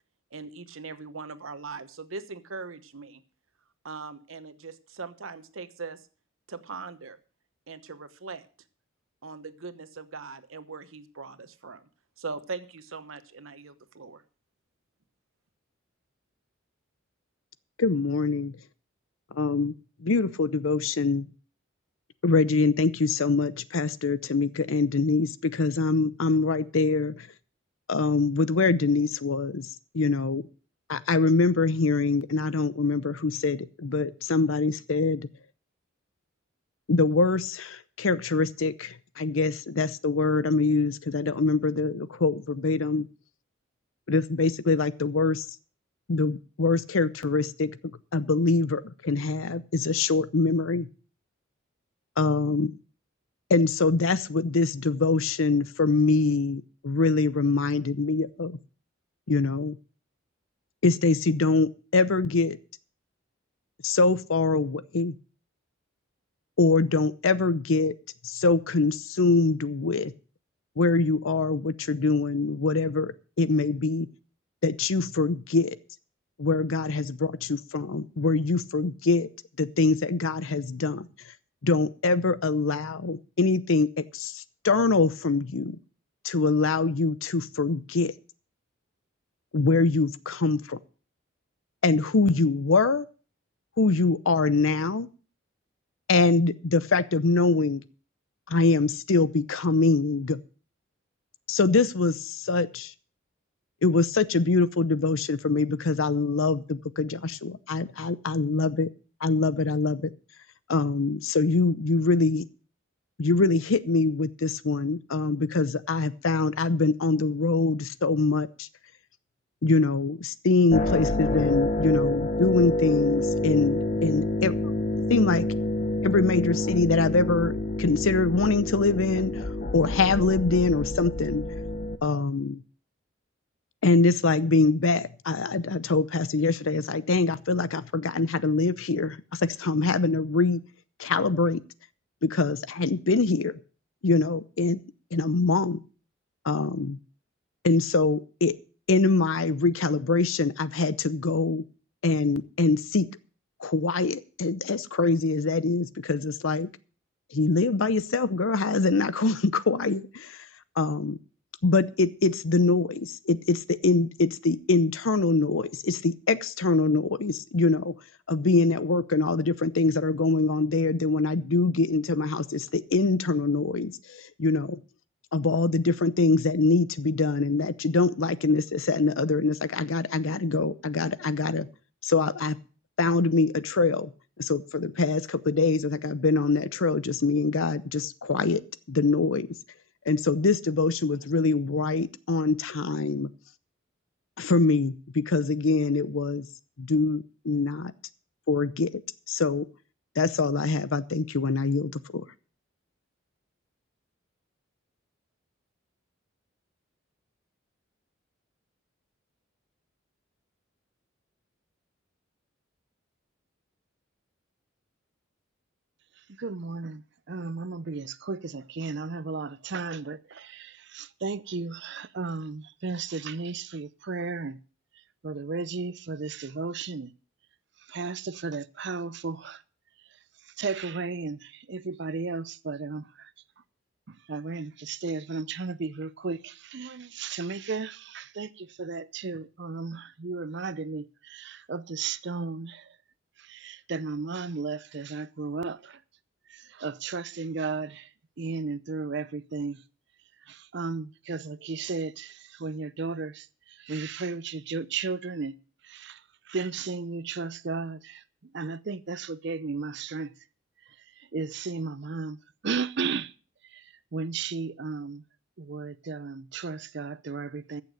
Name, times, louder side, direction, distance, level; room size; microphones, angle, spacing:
voice 1, 0.3-3.2 3.8-6.0 6.5-7.2 7.7-8.4 9.2-11.9 12.2-14.2, right 4 dB, 85° right, 1.1 m, -40 dB
voice 2, 17.8-18.5 19.3-19.7 20.0-21.3 22.2-27.3 27.9-29.7 29.9-30.4 30.9-35.3 36.9-43.1 44.1-45.4 46.1-47.7 48.1-50.9 52.2-52.7 53.5-58.6 59.3-59.8 60.8-62.6 63.8-65.1 66.6-67.9 68.2-70.1 70.8-74.1 74.6-75.8 76.4-79.3 79.6-81.1 81.6-85.8 86.2-88.1 89.5-90.8 91.8-93.1 93.8-95.1 96.1-97.8 98.5-100.4 101.5-102.9 103.8-108.9 109.2-110.1 110.7-112.4 113.2-118.7 119.6-124.6 125.1-125.5 126.0-129.4 129.7-131.4 132.0-132.6 133.8-140.6 141.0-141.6 142.2-143.5 144.0-144.8 145.1-145.8 146.4-147.0 147.6-148.6 148.9-151.6 152.0-153.1 153.6-156.7 157.3-160.4 160.8-161.2 161.6-167.9 168.3-174.8 175.3-181.7 182.0-182.6 183.0-184.1 184.4-188.6 188.9-189.5 190.1-193.3 194.4-196.5 196.8-197.9 198.5-199.0 199.3-199.7 200.2-202.2, left 3 dB, 80° left, 0.7 m, -24 dB
sound 1, 120.7-132.0, left 1 dB, 40° left, 0.9 m, -28 dB
voice 3, 216.4-224.6 225.2-227.1 227.8-229.6 230.4-233.3 234.1-243.0 243.4-246.0 246.5-248.1 248.4-249.8 250.4-255.6 255.8-260.3 261.2-263.3 263.6-265.2 265.6-267.8, right 4 dB, 55° right, 0.6 m, -34 dB
14.5 x 6.9 x 6.5 m
head